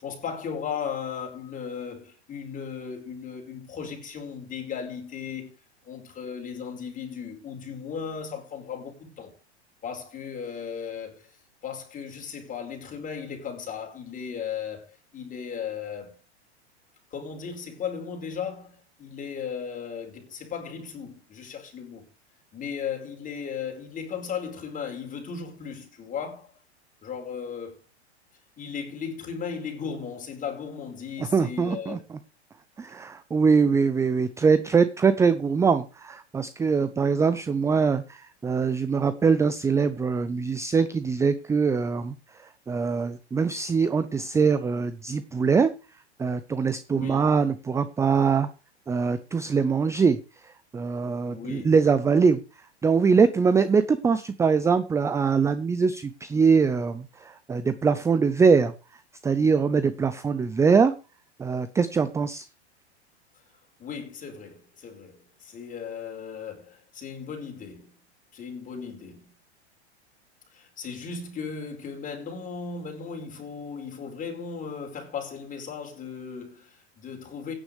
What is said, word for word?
pense pas qu'il y aura un- une, une, une, une projection d'égalité entre les individus, ou du moins ça prendra beaucoup de temps. Parce que, euh, parce que je sais pas, l'être humain il est comme ça, il est, euh, il est, euh, comment dire, c'est quoi le mot déjà? Il est, euh, gr- c'est pas gripsou, je cherche le mot. Mais euh, il est, euh, il est comme ça l'être humain, il veut toujours plus, tu vois? Genre, euh, il est, l'être humain il est gourmand, c'est de la gourmandise, c'est, euh, Oui, oui, oui, oui, très, très, très, très gourmand. Parce que, euh, par exemple, chez moi, euh, je me rappelle d'un célèbre euh, musicien qui disait que euh, euh, même si on te sert euh, dix poulets, euh, ton oui, estomac ne pourra pas euh, tous les manger, euh, oui. les avaler. Donc oui, l'être humain. Mais, mais que penses-tu, par exemple, à la mise sur pied euh, euh, des plafonds de verre? C'est-à-dire, on met des plafonds de verre. Euh, qu'est-ce que tu en penses? Oui, c'est vrai, c'est vrai. C'est euh, c'est une bonne idée. C'est une bonne idée. C'est juste que, que maintenant, maintenant il faut, il faut vraiment euh, faire passer le message de, de trouver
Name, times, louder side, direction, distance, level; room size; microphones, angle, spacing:
voice 1, 0.0-5.5 5.8-9.3 9.8-11.3 11.6-16.1 17.1-22.1 22.5-26.6 27.0-27.8 28.6-32.0 46.9-47.3 51.3-51.7 63.8-68.0 68.3-69.3 70.5-77.5, left 6 dB, 25° left, 4.8 m, -36 dB
voice 2, 31.3-32.0 32.8-42.2 42.7-45.7 46.2-48.5 48.9-50.2 50.7-52.4 52.8-58.7 59.2-60.9 61.4-62.4, right 5 dB, 10° right, 0.5 m, -23 dB
16.5 x 9.7 x 3.3 m
hypercardioid pair, 115°, 34 cm